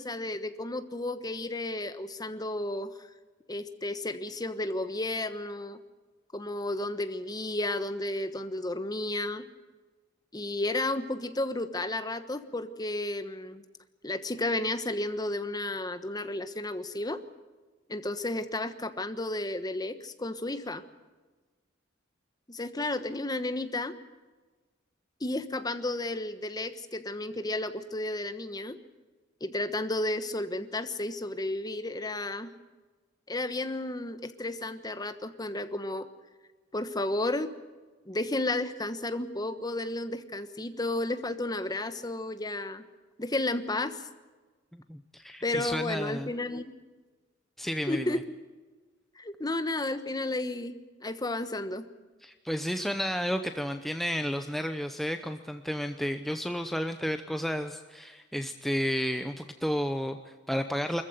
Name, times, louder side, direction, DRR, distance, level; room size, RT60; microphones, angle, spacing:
voice 1, 0.0-2.9 3.5-5.8 6.3-9.5 10.3-13.6 14.0-17.2 17.9-20.8 22.5-23.9 25.2-28.8 29.4-32.5 33.3-36.1 36.7-37.5 38.0-42.8 43.2-44.1 45.4-46.7 47.9-48.2 49.2-51.9, left 2 dB, 20° left, 10 dB, 1.2 m, -32 dB
voice 2, 44.7-46.3 47.6-48.2 52.2-61.0, equal, ahead, 6 dB, 0.8 m, -32 dB
25.0 x 14.5 x 9.4 m, 1.3 s
head